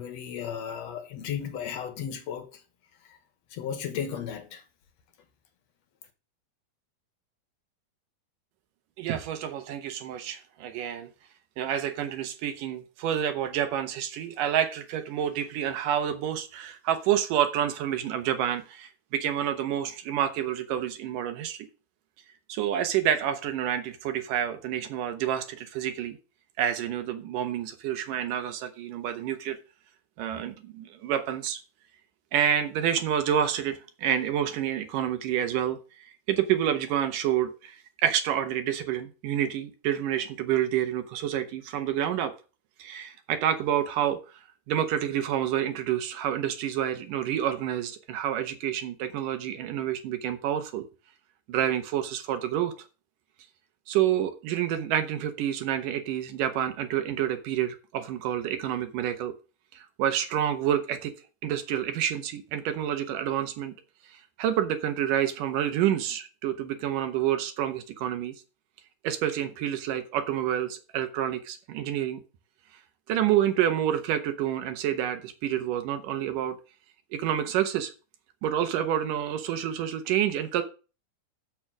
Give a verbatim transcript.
very uh, intrigued by how things work. So, what's your take on that? Yeah, first of all, thank you so much again. You know, as I continue speaking further about Japan's history, I like to reflect more deeply on how the most how post-war transformation of Japan became one of the most remarkable recoveries in modern history. So I say that after you know, nineteen forty-five, the nation was devastated physically, as we knew the bombings of Hiroshima and Nagasaki, you know, by the nuclear uh, weapons, and the nation was devastated and emotionally and economically as well. Yet the people of Japan showed extraordinary discipline, unity, determination to build their you know, society from the ground up. I talk about how democratic reforms were introduced, how industries were you know, reorganized, and how education, technology, and innovation became powerful driving forces for the growth. So during the nineteen fifties to nineteen eighties, Japan entered, entered a period often called the economic miracle, where strong work ethic, industrial efficiency, and technological advancement helped the country rise from ruins to, to become one of the world's strongest economies, especially in fields like automobiles, electronics, and engineering. Then I move into a more reflective tone and say that this period was not only about economic success, but also about you know social social change and cul-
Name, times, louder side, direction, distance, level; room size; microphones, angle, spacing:
voice 1, 0.0-2.6 3.0-3.2 3.5-4.6, left 8 dB, 65° left, 2.0 m, -35 dB
voice 2, 9.0-11.1 11.6-21.7 22.5-26.2 26.6-29.6 30.2-31.6 32.3-42.3 42.8-44.2 44.7-50.9 51.5-52.7 53.9-59.3 59.7-61.1 61.4-63.7 64.1-68.3 69.0-72.2 73.1-76.6 77.1-77.9 78.4-80.6, right 10 dB, 80° right, 2.7 m, -28 dB
7.2 x 6.9 x 6.0 m
omnidirectional pair, 3.8 m